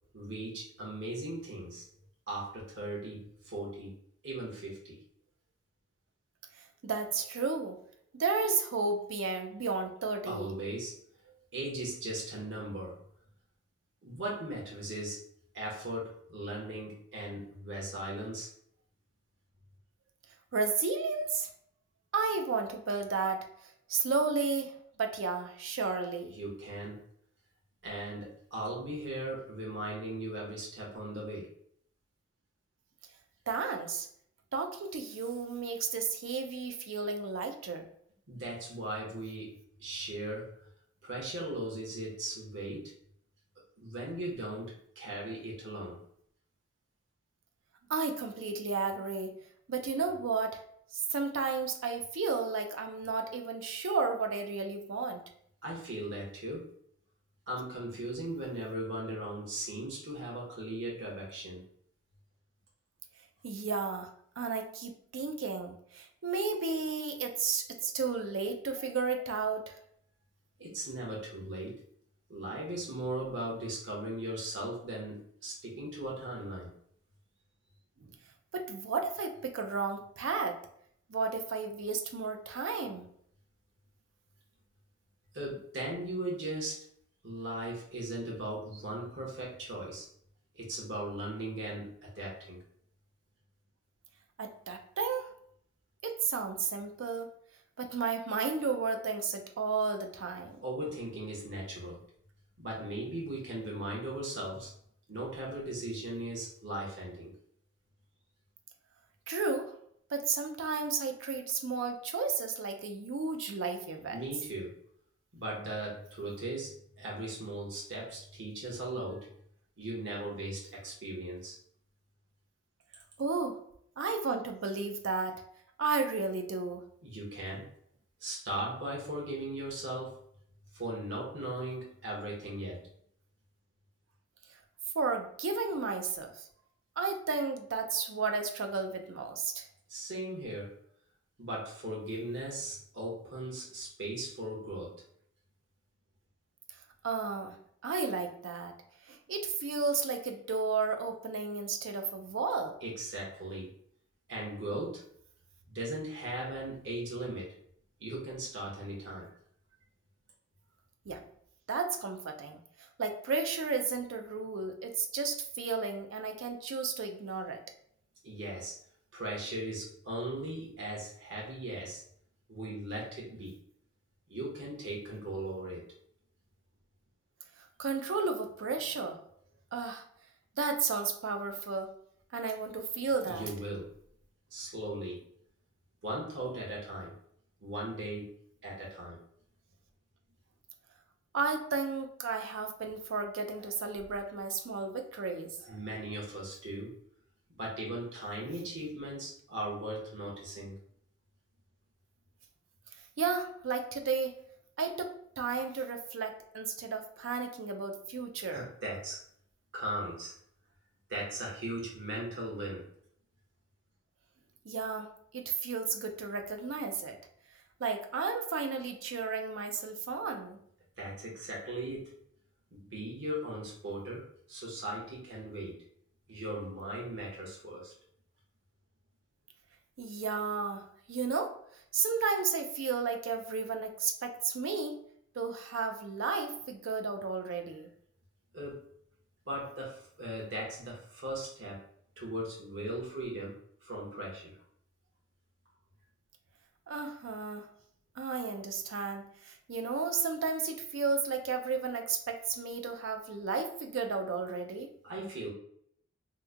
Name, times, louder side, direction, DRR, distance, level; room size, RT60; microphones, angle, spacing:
voice 1, 0.1-1.8 2.3-3.9 4.2-5.0 10.3-10.9 11.5-13.0 14.0-15.2 15.5-18.5 26.3-27.0 27.8-31.5 38.3-39.5 39.8-40.6 41.0-42.9 43.8-46.0 55.6-56.7 57.5-61.6 66.7-66.8 70.6-71.8 72.3-76.7 85.3-86.8 87.2-90.0 90.5-92.6 100.6-102.0 102.6-104.7 105.1-107.3 114.1-114.8 115.3-119.3 119.8-121.6 127.0-127.7 128.2-130.2 130.7-132.9 139.9-140.8 141.4-144.9 152.8-153.7 154.3-155.0 155.7-157.5 158.0-159.3 168.2-168.7 169.1-172.0 172.5-173.5 174.3-175.8 183.2-183.9 184.5-185.2 186.0-187.1 187.6-188.3 188.6-189.2 195.7-196.9 197.6-200.8 208.5-209.2 209.7-210.3 211.1-212.9 221.0-222.1 222.7-224.2 224.5-225.8 226.3-227.9 238.5-238.8 239.5-241.8 242.2-244.6 255.0-255.5, right 1 dB, 65° right, -4 dB, 1.0 m, -38 dB
voice 2, 6.8-7.8 8.2-10.5 20.5-21.5 22.1-23.5 23.9-26.3 33.5-34.1 34.5-37.9 47.9-49.4 49.7-50.6 50.9-55.2 63.4-64.1 64.4-69.8 78.0-78.1 78.5-80.6 81.1-83.1 94.4-95.3 96.0-97.3 97.8-100.6 109.3-109.8 110.1-114.2 123.2-123.6 124.0-125.4 125.8-126.8 135.0-136.5 137.0-139.7 147.0-147.6 147.8-148.7 149.1-152.8 161.1-161.2 161.7-167.6 177.8-179.2 179.7-180.0 180.6-181.9 182.3-183.5 191.3-195.8 203.2-204.3 204.8-205.1 205.4-208.7 214.7-217.2 217.8-220.6 230.0-231.5 231.9-235.0 235.4-237.9 246.9-247.7 248.2-254.9, right 4 dB, 80° right, 5 dB, 0.5 m, -33 dB
3.0 x 2.2 x 3.6 m, 0.64 s
head